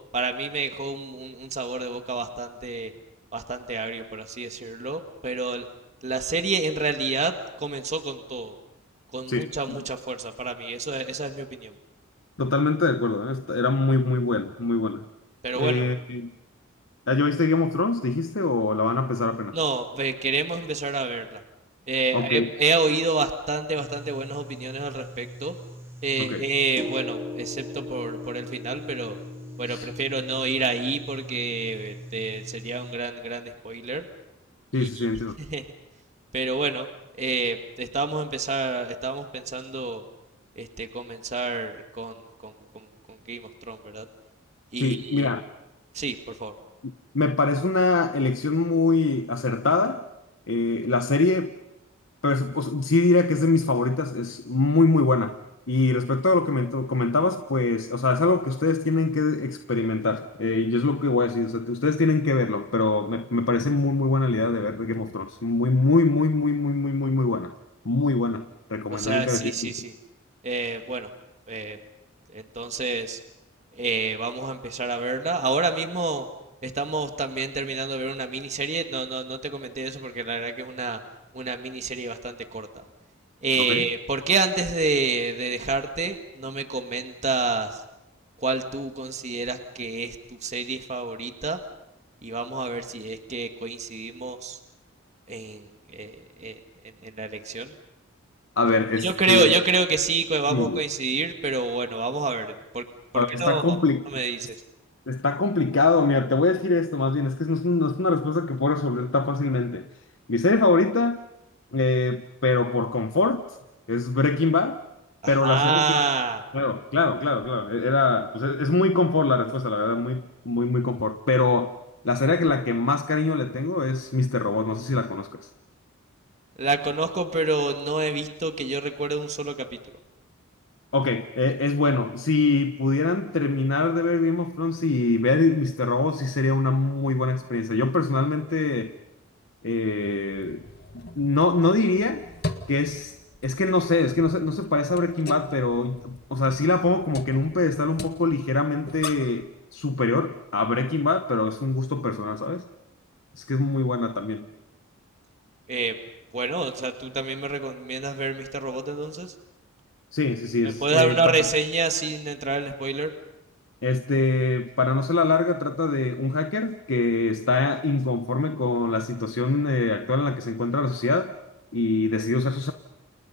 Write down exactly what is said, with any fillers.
para mí me dejó un, un- un sabor de boca bastante, bastante agrio, por así decirlo. Pero la serie en realidad comenzó con todo, con Sí, mucha, mucha fuerza para mí. Eso es- esa es mi opinión. totalmente de acuerdo. ¿Eh? Esta- Era muy, muy buena, muy buena. Pero bueno, Eh, ¿ya viste Game of Thrones, dijiste, o la van a empezar apenas? no, ve, queremos empezar a verla. Eh, Ok, he, he oído bastante, bastante buenas opiniones al respecto. ok. Eh, eh, bueno, excepto por, por el final, pero bueno, prefiero no ir ahí porque te- sería un gran, gran spoiler. Sí, Y, sí, sí, entiendo. pero bueno, eh, estábamos empezar, estábamos pensando este, comenzar con, con, con, con Game of Thrones, ¿verdad? Sí, Y mira, sí, por favor. me parece una elección muy acertada. Eh, la serie, pues, pues, sí diría que es de mis favoritas, es muy, muy buena. Y respecto a lo que me to- comentabas, pues, o sea, es algo que ustedes tienen que experimentar. Eh, y es lo que voy a decir, o sea, ustedes tienen que verlo, pero me, me parece muy, muy buena la idea de ver Game of Thrones. Muy, muy, muy, muy, muy, muy, muy, muy buena. Muy buena. O sea, Recomendadita de sí, sí, cien por ciento. sí. Eh, bueno, eh, entonces eh, vamos a empezar a verla. Ahora mismo estamos también terminando de ver una miniserie. No, no, no te comenté eso porque la verdad que es una, una miniserie bastante corta. ¿Ok? Eh, ¿por qué antes de, de dejarte no me comentas cuál tú consideras que es tu serie favorita? Y vamos a ver si es que coincidimos en, eh, en en- en la elección. A ver, Yo creo, yo este... creo que sí, que vamos a mm, coincidir, pero bueno, vamos a ver. ¿Por, por qué Está no, no complicado. me dices? Está complicado, mira, te voy a decir esto más bien, es que no es, un- no es una respuesta que puedo resolver tan fácilmente. Mi serie favorita, eh, pero por confort, es Breaking Bad, pero la serie que... Ajá. Claro, claro, claro, claro, e- era, pues, es es muy confort la respuesta, la verdad, muy, muy, muy confort, pero la serie que la que más cariño le tengo es míster Robot, no sé si la conozcas. La conozco, pero no he visto que yo recuerde un solo capítulo. Ok, eh, es bueno. Si pudieran terminar de ver Game of Thrones y ver míster Robot, sí sería una muy buena experiencia. Yo personalmente eh, no, no diría que es, es que no sé, es que no se, no se parece a Breaking Bad, pero, o sea, sí la pongo como que en un pedestal un poco ligeramente superior a Breaking Bad, pero es un gusto personal, ¿sabes? Es que es muy buena también. Eh, bueno, o sea, ¿tú también me recomiendas ver míster Robot entonces? Sí, sí, sí, ¿Me es, puedes dar eh, una reseña sin entrar en spoiler? Este, para no ser la larga, trata de un hacker que está inconforme con la situación eh, actual en la que se encuentra la sociedad y decidió usar sus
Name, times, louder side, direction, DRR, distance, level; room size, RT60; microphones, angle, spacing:
voice 1, 0.1-2.9 3.3-5.7 6.0-8.6 9.1-11.7 15.4-15.9 19.5-21.4 21.9-25.5 26.0-29.2 29.6-34.1 34.7-35.1 35.4-35.6 36.3-36.9 37.2-40.0 40.6-42.2 42.4-44.1 44.7-45.3 45.9-46.5 68.9-69.9 70.4-71.1 71.5-71.8 72.3-73.2 73.7-76.3 76.6-81.0 81.3-82.7 83.4-87.8 88.4-91.6 92.2-94.6 95.3-96.6 97.0-97.7 99.0-102.8 103.1-104.6 115.2-116.4 126.6-129.7 155.7-155.9 156.3-159.3 160.8-163.1, right 3 dB, 35° right, 7 dB, 1.8 m, -28 dB
voice 2, 9.3-9.8 12.4-15.0 15.6-16.3 17.1-19.6 22.1-22.5 26.2-26.4 29.7-29.9 34.7-35.4 44.8-45.4 47.1-50.0 50.5-51.6 52.2-55.4 55.7-67.5 67.8-69.5 83.6-83.9 98.6-99.5 100.5-100.8 103.1-104.0 105.1-109.9 110.3-111.2 111.7-113.4 113.9-114.8 115.3-115.8 116.5-121.7 122.0-125.5 130.9-138.9 139.6-140.7 141.2-142.3 142.7-143.1 143.4-152.7 153.3-154.5 160.1-161.2 163.8-171.3 171.7-172.7, left 3 dB, 65° left, 9 dB, 1.0 m, -23 dB
sound 1, 23.7-32.9, left 1 dB, 10° right, 3.2 m, -39 dB
sound 2, 140.3-149.4, left 2 dB, 50° left, 1.7 m, -39 dB
30.0 x 29.0 x 5.5 m, 0.92 s
head